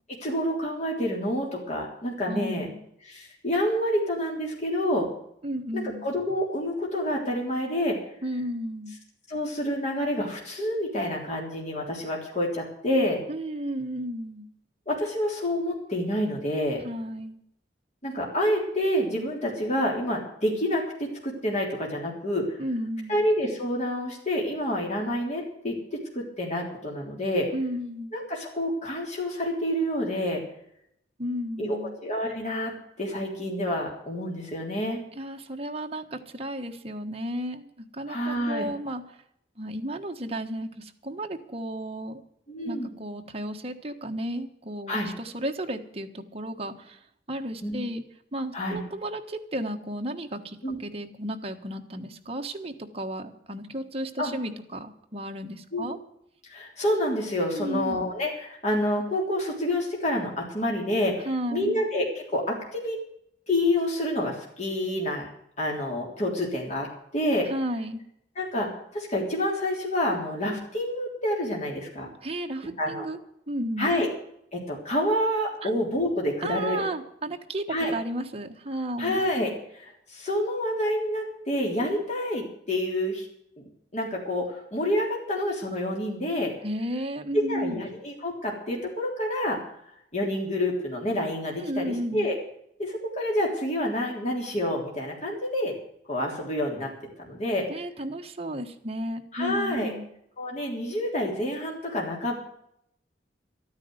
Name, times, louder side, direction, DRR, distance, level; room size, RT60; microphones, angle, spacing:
voice 1, 0.2-2.7 3.0-5.1 5.7-8.0 9.3-13.2 14.9-16.8 18.0-22.6 23.1-27.5 28.1-30.4 31.6-32.7 33.0-35.0 38.1-38.7 42.5-42.9 44.9-45.1 47.6-47.8 48.5-48.8 50.6-50.8 54.2-54.3 55.7-55.9 56.5-63.0 63.5-65.3 65.6-66.9 67.1-67.5 68.4-72.1 72.8-73.0 73.8-74.1 74.5-76.8 77.7-77.9 79.0-83.2 83.9-86.5 87.3-89.6 90.1-92.4 92.8-95.7 96.1-96.9 97.2-97.7 99.3-99.9 100.4-102.4, left 1 dB, 40° left, -1 dB, 3.5 m, -28 dB
voice 2, 2.2-2.8 5.4-6.0 8.2-9.0 13.3-14.5 16.8-17.4 22.6-23.2 27.5-28.1 31.2-31.9 35.1-39.0 39.6-42.2 42.6-47.0 47.3-48.0 48.3-56.0 57.5-58.0 61.2-61.8 67.5-68.0 72.2-73.2 73.5-74.0 75.6-75.7 76.4-77.7 77.9-79.2 86.6-87.8 91.6-92.3 97.7-100.1, right 1 dB, 35° right, 4 dB, 1.4 m, -33 dB
13.0 x 9.7 x 7.9 m, 0.73 s
head